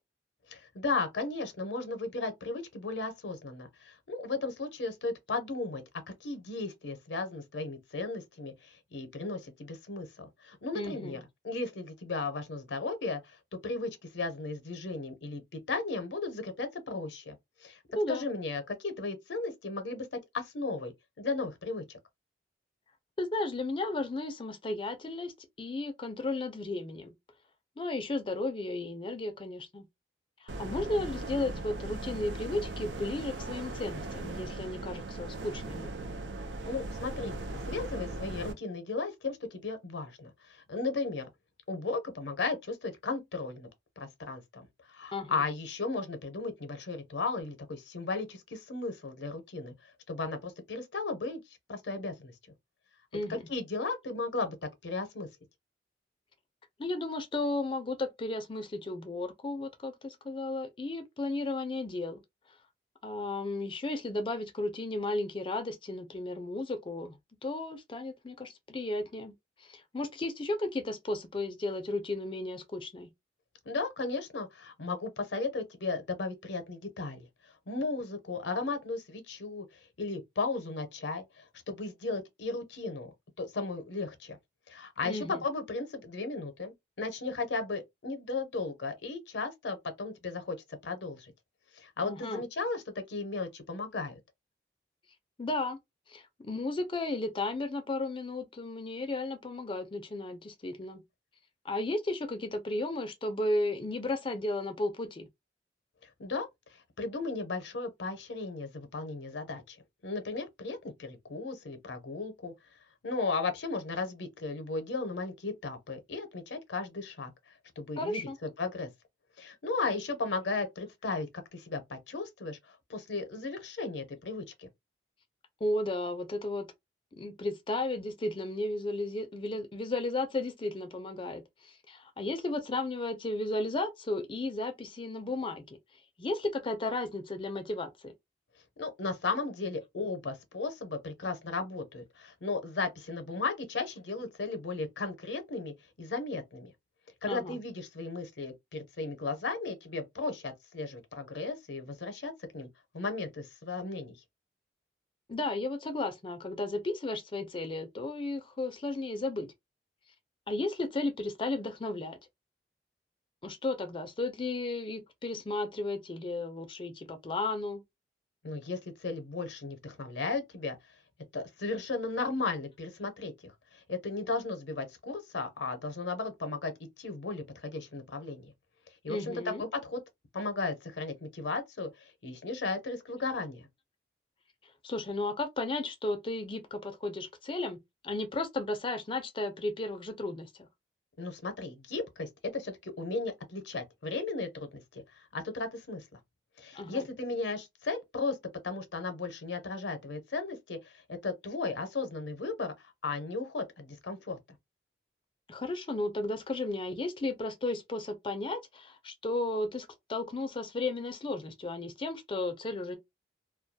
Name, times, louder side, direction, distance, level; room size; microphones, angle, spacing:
voice 1, 0.5-5.8 6.2-11.2 11.4-17.4 17.6-17.8 18.1-20.1 20.3-22.0 36.6-41.3 41.7-43.7 44.0-49.7 50.1-51.4 51.7-52.3 53.3-54.6 54.8-55.3 73.7-77.3 77.7-79.6 80.0-83.1 83.4-84.4 84.7-90.6 90.8-91.3 91.7-94.2 106.2-106.5 107.0-109.8 110.0-112.5 113.0-117.3 117.8-118.9 119.4-124.7 138.8-146.7 147.2-152.7 152.9-154.2 168.4-170.8 171.3-176.7 177.0-178.5 179.0-180.0 180.3-183.6 191.2-195.0 195.3-196.0 196.6-198.4 198.6-202.7 203.0-204.4, left 3 dB, 85° left, 0.6 m, -35 dB
voice 2, 10.7-11.2 18.0-18.2 23.2-25.3 25.6-27.1 27.8-29.8 30.4-35.9 45.1-45.4 53.1-53.4 56.8-62.2 63.0-67.2 67.4-69.3 69.6-73.1 85.0-85.4 92.0-92.4 95.4-95.8 96.1-101.0 101.6-105.3 118.0-118.4 125.6-126.7 127.2-135.8 136.2-138.1 147.3-147.6 155.3-159.5 160.5-162.2 163.4-167.8 179.1-179.6 184.8-187.8 188.0-190.5 196.7-197.0 205.5-213.0, left 2 dB, 30° left, 0.4 m, -34 dB
sound 1, 30.5-38.5, right 2 dB, 85° right, 0.5 m, -39 dB
2.3 x 2.2 x 2.6 m
head